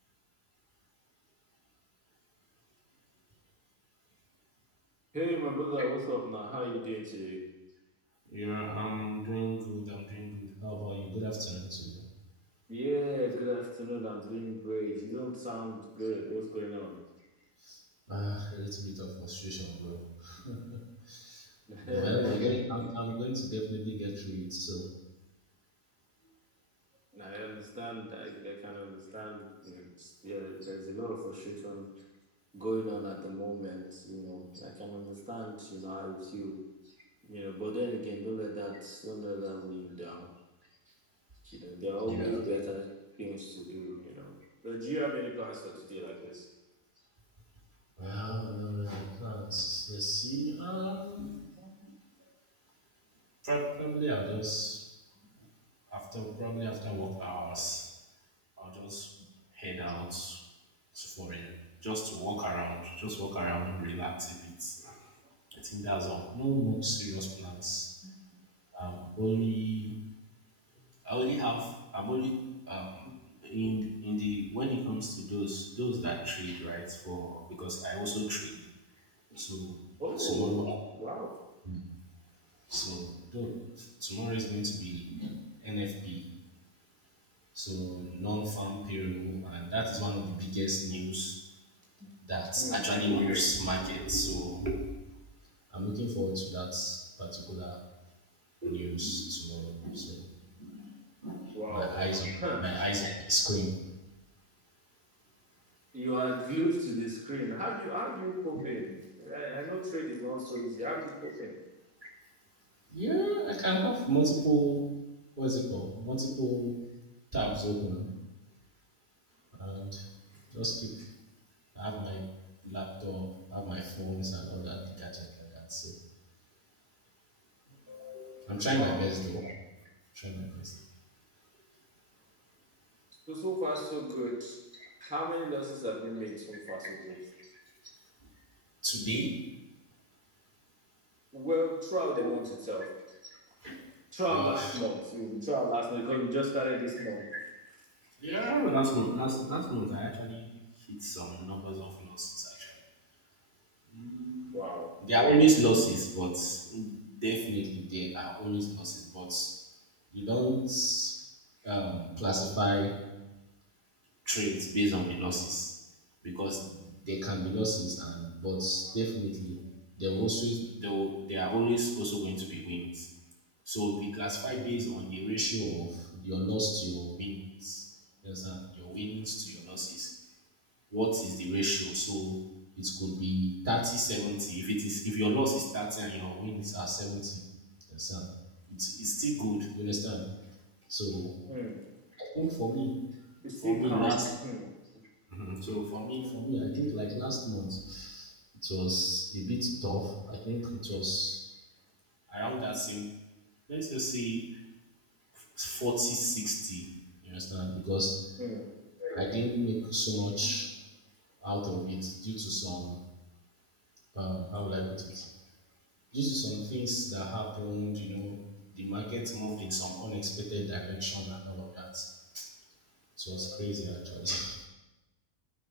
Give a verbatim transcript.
Hey, my brother, what's up now? How are you doing today? Yeah, I'm doing good. I'm doing good. How about you? Good afternoon to you. Yes, good afternoon. I'm doing great. You don't sound good. What's going on? Ah, a little bit of frustration, bro. But anyway, yeah, I'm, I'm going to definitely get through it. So, I understand. I, I can understand. You know, it's- yeah, there's a lot of frustration going on at the moment. You know, I can understand. You know how you feel. You know, but then again, don't let that don't let that weigh you down. You know, there are always yeah. better things to do. You know. But do you have any plans for today like this? Well, let's, let's see. Um, probably I'll just after probably after work hours, I'll just head out for it. Just to walk around, just walk around, relax a bit. I think that's all. No more serious plans. Um, only I only have I'm only um in in the when it comes to those those that trade right for because I also trade so Oh, tomorrow wow. so though, tomorrow is going to be N F P so non-farm payroll and that is one of the biggest news that actually moves market so I'm looking forward to that particular news tomorrow so my Wow. eyes on my eyes on the screen. You are glued to the screen. How do you how do you cope in? I, I know trade is not so easy. How do you cope in? Yeah, I can have multiple, what's it called? Multiple tabs open and just keep, I have my laptop, I have my phones and all that gadget like that. So I'm trying my Wow. best though. Trying my best. So so far so good. How many losses have you made so far so good? Today, Well, throughout the month itself. Throughout last uh, month. You throughout last month because we just started this month. yeah, last month, last, last month I actually hit some numbers of losses actually. Wow. There are always losses, but definitely there are always losses, but you don't um, classify trades based on the losses because there can be losses and but definitely there will also there, will, there are always also going to be wins. So we classify based on the ratio of your loss to your wins. You understand? Your wins to your losses. What is the ratio? So it could be thirty seventy. If it is if your loss is thirty and your wins are seventy, you understand? It's, it's still good, you understand? So Hmm. I think for me, It for still me counts. last Hmm. Mhm. So for me, for me, I think like last month, it was a bit tough. I think it was around that same, let's just say forty sixty. You understand? Because Hmm. I didn't make so much out of it due to some, um, how would I put it? Due to some things that happened, you know, the market moved in some unexpected direction and all of that. It was crazy actually.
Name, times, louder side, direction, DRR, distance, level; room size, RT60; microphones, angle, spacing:
voice 1, 5.1-7.4 12.7-17.0 21.7-22.6 23.7-23.8 27.1-31.9 32.5-36.6 37.3-40.2 41.4-42.9 43.2-44.3 44.6-46.5 48.9-49.1 51.2-51.9 68.0-68.1 73.0-73.1 80.0-80.7 80.9-81.3 92.0-92.1 92.6-92.8 101.5-102.0 102.4-102.6 105.9-111.6 128.7-129.0 133.3-134.6 135.0-137.1 141.3-142.9 144.1-147.3 154.5-154.9 179.4-179.6 191.5-191.8 193.4-194.7 208.4-208.7, equal, 5° right, -3 dB, 3.1 m, -35 dB
voice 2, 8.3-12.0 17.7-17.8 18.1-20.0 20.2-20.8 21.1-21.4 21.8-24.8 42.1-42.6 48.0-51.4 53.4-54.8 55.9-57.9 58.6-59.1 59.6-60.4 60.9-61.5 61.8-65.0 65.5-67.9 68.7-70.0 71.0-73.1 73.4-78.6 79.3-79.8 80.2-80.8 81.6-81.8 82.7-86.2 87.5-91.3 92.3-94.9 95.7-97.8 98.6-100.2 100.6-100.9 101.2-102.3 102.6-103.7 112.9-114.8 115.4-116.8 117.3-118.1 119.6-120.0 120.5-121.1 121.7-122.2 122.6-125.9 127.9-129.5 130.1-130.7 138.8-139.4 142.1-142.3 143.6-143.8 144.3-144.8 148.2-150.5 150.9-152.7 153.9-154.6 155.0-159.5 160.1-161.1 161.6-162.9 164.3-165.7 166.2-169.6 170.0-173.1 173.7-177.8 178.2-180.1 180.9-182.4 182.8-187.4 187.9-188.3 188.8-190.2 190.9-191.3 192.2-193.0 193.6-194.3 195.3-198.3 198.6-201.4 202.3-203.1 203.7-204.5 205.6-206.9 207.2-208.2 209.0-210.7 211.4-213.0 214.1-215.3 216.1-218.4 218.7-222.1 222.3-222.4 223.2-224.6, right 1 dB, 35° right, -4 dB, 3.3 m, -33 dB
13.5 x 12.5 x 6.1 m, 1.0 s
omnidirectional pair, 1.5 m